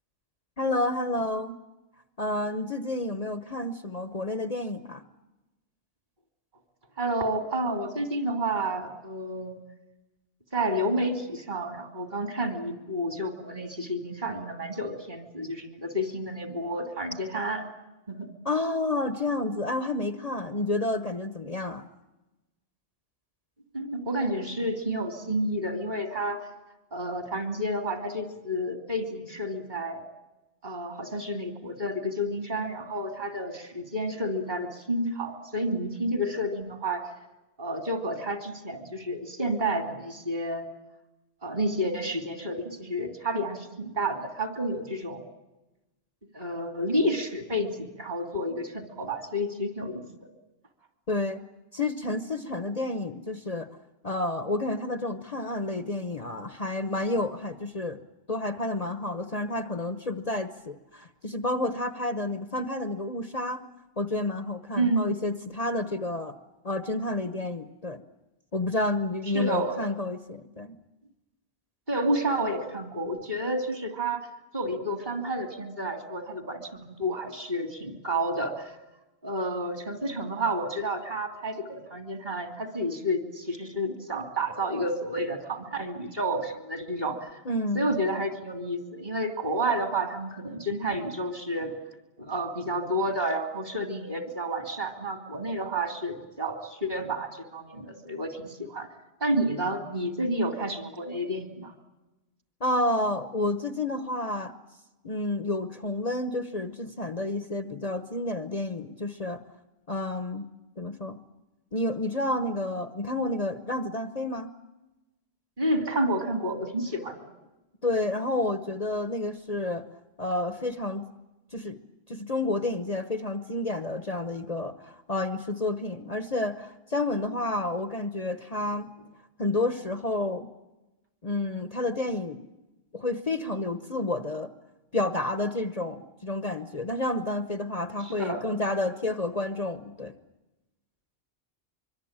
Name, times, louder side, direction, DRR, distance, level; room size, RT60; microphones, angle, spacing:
voice 1, 0.6-1.5 2.2-5.0 18.4-21.8 51.1-51.4 51.7-53.7 54.0-58.0 58.3-63.6 64.0-66.3 66.6-68.0 68.5-70.8 87.4-87.9 102.6-104.5 105.0-109.4 109.9-110.5 110.8-111.2 111.7-114.5 117.8-119.8 120.2-121.1 121.5-121.8 122.1-128.9 129.4-130.5 131.2-132.4 132.9-134.5 134.9-140.1, left 2 dB, 35° left, 9 dB, 1.0 m, -30 dB
voice 2, 7.0-9.6 10.5-17.7 18.1-18.3 23.7-26.5 26.9-30.1 30.6-37.1 37.6-40.7 41.4-45.2 46.3-50.1 64.7-65.1 69.3-69.8 71.9-78.7 79.2-87.4 87.7-91.8 92.2-98.9 99.2-101.7 115.6-117.2 128.6-128.7 138.1-138.4, right 1 dB, 45° right, 5 dB, 3.0 m, -30 dB
24.5 x 23.5 x 8.9 m, 1.0 s
omnidirectional pair, 1.1 m